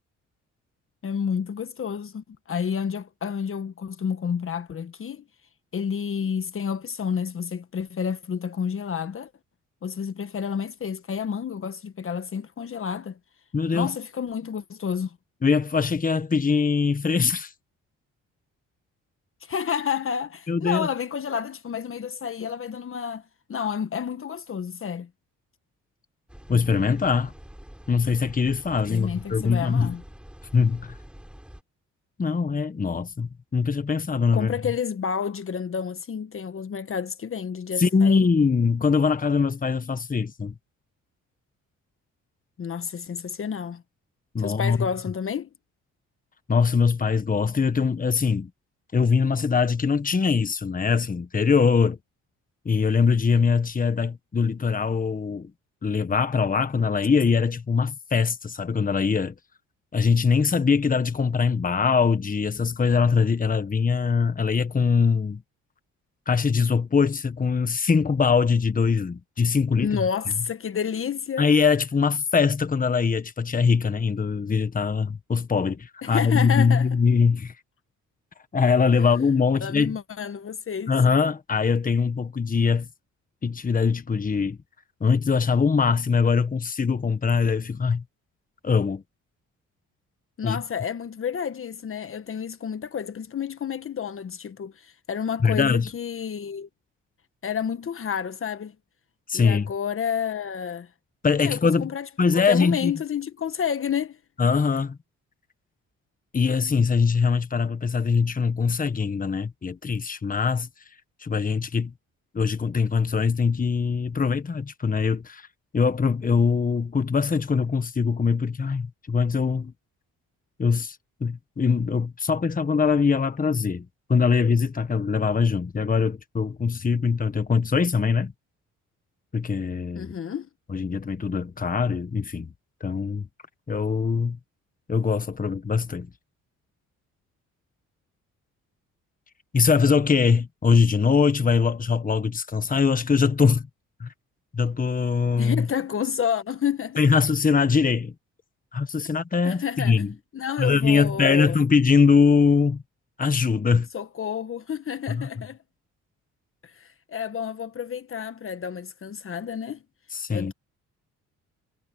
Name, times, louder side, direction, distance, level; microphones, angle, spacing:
voice 1, 1.0-5.2 5.7-9.3 9.8-13.2 13.7-15.2 19.4-23.2 23.5-25.1 28.9-30.0 34.3-38.3 42.6-43.8 44.4-45.5 69.8-71.5 76.0-76.9 79.6-81.0 90.4-96.7 97.4-98.7 99.3-100.9 101.4-102.1 102.3-104.2 129.9-130.5 145.4-147.2 149.4-150.1 150.3-151.6 153.9-155.6 156.6-159.8 160.3-160.5, left 7 dB, 45° left, 1.3 m, -30 dB
voice 2, 13.5-13.9 15.4-17.5 20.5-20.9 26.5-27.3 27.9-29.9 30.5-31.0 32.2-34.5 37.8-40.5 44.3-44.9 46.5-48.5 48.9-52.0 52.6-55.5 55.8-59.3 59.9-65.4 66.3-70.0 71.4-77.5 78.5-79.9 80.9-82.9 83.4-84.6 85.0-88.0 88.6-89.0 90.4-90.6 95.4-95.9 99.3-99.7 101.2-101.9 102.2-102.9 104.4-105.0 106.3-110.7 111.2-111.9 112.3-115.5 115.7-119.7 120.6-128.3 129.3-130.1 130.7-132.5 132.8-133.3 133.7-134.4 134.9-136.1 139.5-143.7 144.0-144.1 144.5-145.7 147.0-148.1 148.7-150.1 150.6-152.8 153.2-153.9 155.1-155.3 160.1-160.5, left 5 dB, 30° left, 1.4 m, -22 dB
sound 1, 26.3-31.6, equal, 5° right, 6.9 m, -46 dB
cardioid pair, 90°, 30 cm